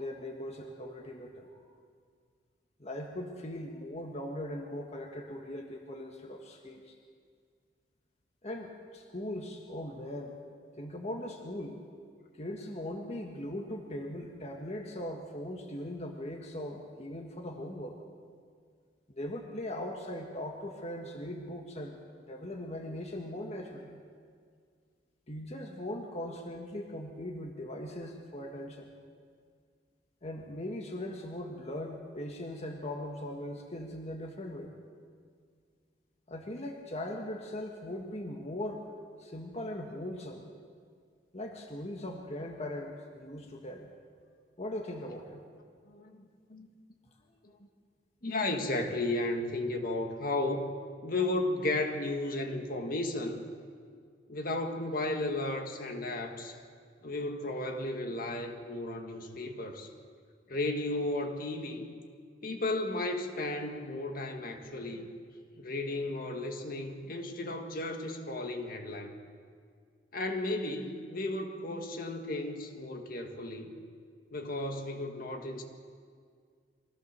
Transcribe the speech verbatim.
their neighbors and community better. Life could feel more grounded and more connected to real people instead of screens. And schools, oh man, think about the school. Kids won't be glued to table, tablets or phones during the breaks or even for the homework. They would play outside, talk to friends, read books, and develop imagination more naturally. Teachers won't constantly compete with devices for attention. And maybe students would learn patience and problem solving skills in a different way. I feel like childhood itself would be more simple and wholesome, like stories of grandparents used to tell. What do you think about it? Yeah, exactly. And think about how we would get news and information without mobile alerts and apps. We would probably rely more on newspapers, radio, or T V. People might spend more time actually reading or listening instead of just scrolling headlines. And maybe we would question things more carefully because we could not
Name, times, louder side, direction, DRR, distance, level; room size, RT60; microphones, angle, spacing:
voice 1, 0.0-1.7 2.8-6.9 8.4-10.4 10.8-11.8 12.4-18.0 19.1-22.0 22.3-24.0 25.3-28.9 30.2-34.7 36.3-38.8 39.2-40.5 41.3-43.9 44.6-45.4, left 1 dB, 40° left, 1 dB, 1.6 m, -40 dB
voice 2, 45.9-46.7 47.4-47.5 48.2-50.7 51.0-53.4 54.3-56.6 57.0-59.9 60.5-61.8 62.4-65.1 65.6-69.2 70.1-73.8 74.3-75.6, left 2 dB, 55° left, 4 dB, 1.9 m, -34 dB
24.0 x 16.5 x 6.8 m, 2.1 s
head